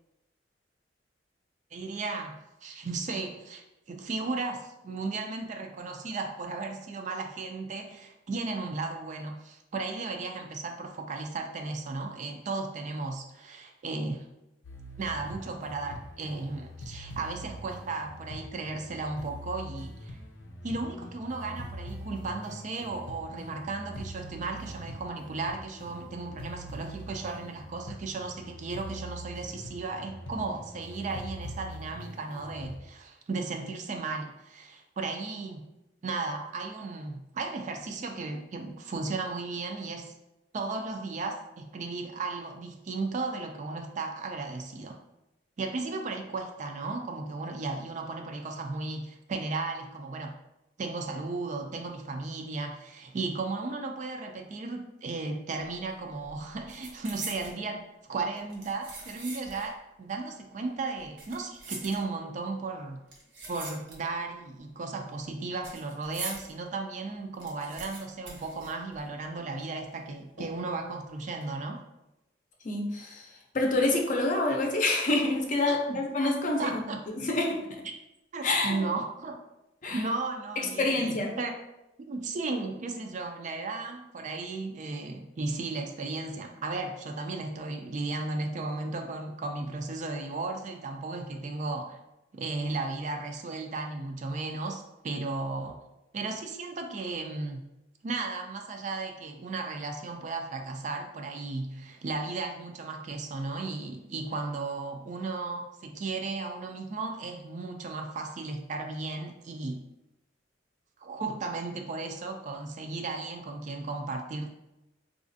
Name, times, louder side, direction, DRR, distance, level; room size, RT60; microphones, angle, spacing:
voice 1, 1.7-14.2 15.0-20.2 20.6-35.7 36.0-40.1 40.5-45.0 45.6-50.4 50.8-63.0 63.5-71.8 75.7-76.0 76.6-77.0 78.3-79.4 79.9-81.6 82.0-92.0 92.3-95.8 96.1-97.6 98.0-109.8 111.0-114.5, right 3 dB, 40° right, 4 dB, 0.4 m, -35 dB
sound 1, 14.6-32.8, equal, 85° left, 0.5 m, -43 dB
sound 2, 55.6-55.9 56.2-57.6 58.4-59.8 60.1-60.2 61.0-62.4 63.1-64.3 64.6-66.5 66.9-67.0 67.2-69.3 69.6-69.7 70.4-70.8 71.2-71.4, right 3 dB, 80° right, 1.0 m, -43 dB
voice 2, 72.6-73.3 73.5-76.8 77.2-77.6 78.4-78.8 79.8-80.0 80.8-81.3, left 2 dB, 45° left, 1 dB, 0.6 m, -27 dB
4.0 x 2.4 x 2.6 m, 0.92 s
head